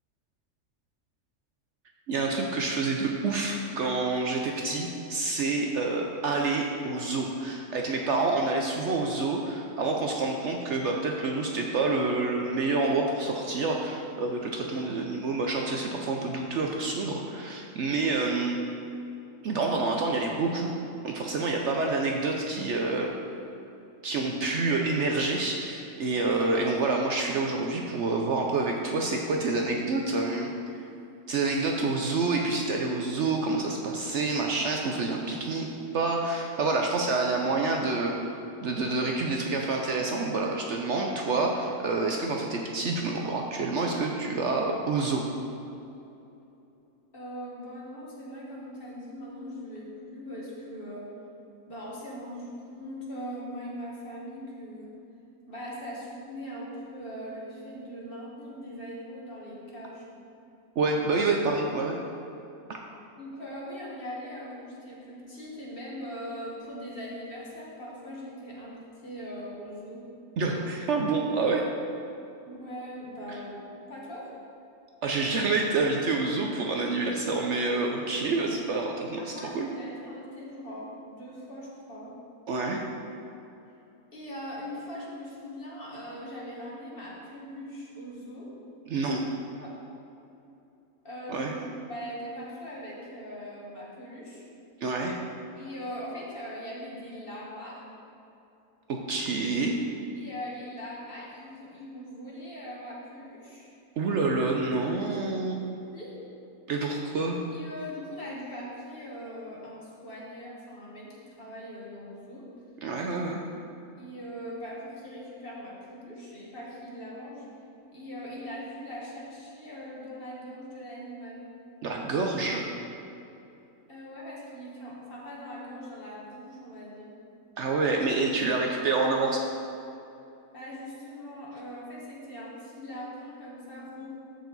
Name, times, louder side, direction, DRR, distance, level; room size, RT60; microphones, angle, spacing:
voice 1, 2.1-18.6 19.4-20.7 21.0-23.1 24.0-30.5 31.3-35.7 35.9-38.1 38.6-45.2 60.8-62.0 70.4-71.6 73.3-73.4 75.0-79.7 82.5-82.9 88.9-89.2 91.3-91.5 94.8-95.2 98.9-99.7 104.0-105.7 106.7-107.4 112.8-113.4 121.8-122.6 127.6-129.4, right 3 dB, 60° right, 1 dB, 0.8 m, -28 dB
voice 2, 47.1-51.1 51.7-54.9 55.5-60.0 63.2-70.0 72.4-74.3 79.2-82.2 84.1-88.5 89.6-89.8 91.0-94.5 95.5-97.8 100.1-103.7 105.9-106.2 107.5-112.5 114.0-117.5 117.9-121.5 123.9-127.1 130.5-134.1, equal, 40° left, -5 dB, 1.7 m, -41 dB
13.5 x 4.6 x 4.0 m, 2.8 s
omnidirectional pair, 1.5 m